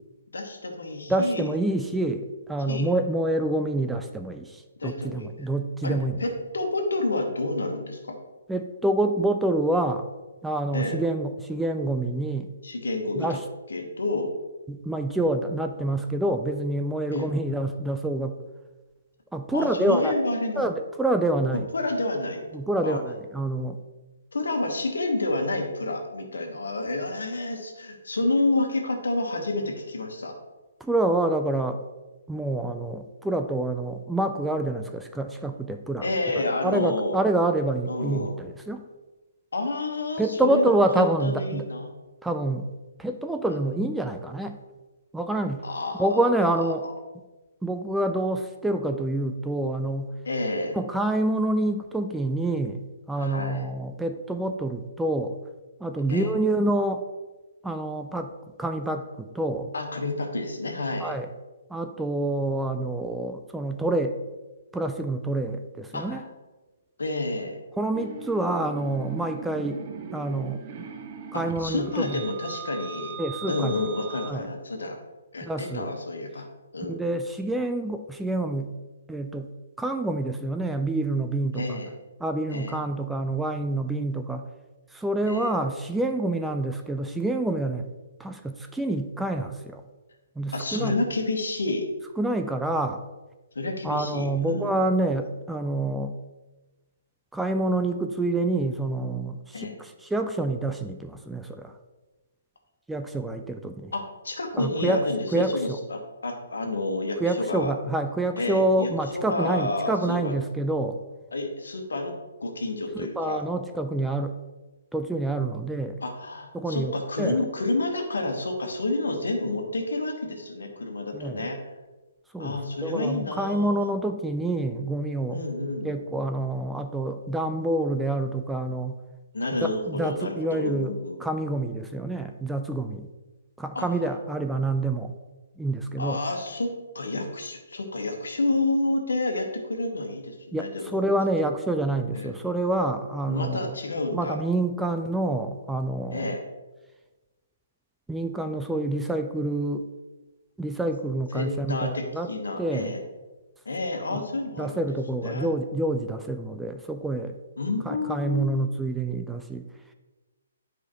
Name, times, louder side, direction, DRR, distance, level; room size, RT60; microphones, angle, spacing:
voice 1, 0.3-1.5 2.7-2.9 4.8-5.3 5.8-8.1 10.7-11.0 12.6-13.3 13.7-14.3 17.1-17.3 19.5-20.7 21.7-22.4 22.8-23.0 24.3-30.3 36.0-37.2 37.9-38.3 39.5-41.9 45.6-46.7 50.2-50.8 53.1-53.7 56.1-56.4 59.7-61.1 65.9-66.3 67.0-67.6 71.3-73.1 73.5-75.0 75.3-76.5 76.7-77.0 81.5-81.9 82.5-82.8 85.3-85.5 90.5-91.8 93.5-94.9 99.5-99.8 103.9-107.7 108.4-110.3 111.3-112.1 112.4-113.4 116.0-121.7 122.4-123.9 125.3-126.0 129.3-131.2 133.7-134.1 136.0-141.1 142.1-142.3 143.3-144.4 146.1-146.4 151.3-153.0 153.6-155.5 157.6-158.7, left 2 dB, 75° left, 3 dB, 1.3 m, -29 dB
voice 2, 1.1-6.2 8.5-10.1 10.4-12.5 13.2-13.4 14.7-18.3 19.3-20.1 20.6-21.7 22.5-23.8 30.8-31.8 32.3-36.1 36.6-38.8 40.2-41.7 42.2-42.7 43.0-44.6 45.1-45.6 46.0-46.8 47.6-50.1 50.8-52.8 53.1-55.3 55.8-57.0 57.6-58.3 58.6-59.7 61.0-61.3 61.7-64.2 64.7-66.2 67.8-69.8 70.1-70.9 71.3-72.2 73.2-73.9 74.3-74.5 75.4-75.9 76.8-78.7 79.1-79.5 79.8-81.8 82.2-84.4 84.9-87.9 88.2-89.8 90.4-90.9 92.2-93.0 93.8-96.1 97.3-101.7 102.9-103.9 104.5-105.0 105.3-105.8 107.2-111.0 112.9-114.4 114.9-116.0 116.5-116.9 117.2-117.4 121.1-121.4 122.3-125.4 125.8-129.0 129.6-130.9 131.2-133.1 133.6-135.1 135.6-136.2 140.5-143.7 144.1-146.3 148.1-149.8 150.6-152.3 152.6-152.9 154.1-154.2 154.6-157.3 157.9-159.7, right 2 dB, 5° right, 6 dB, 0.4 m, -27 dB
sound 1, 67.9-74.3, right 6 dB, 35° right, 0.8 m, -40 dB
9.6 x 5.0 x 3.1 m, 1.2 s
figure-of-eight pair, 135°, 0 cm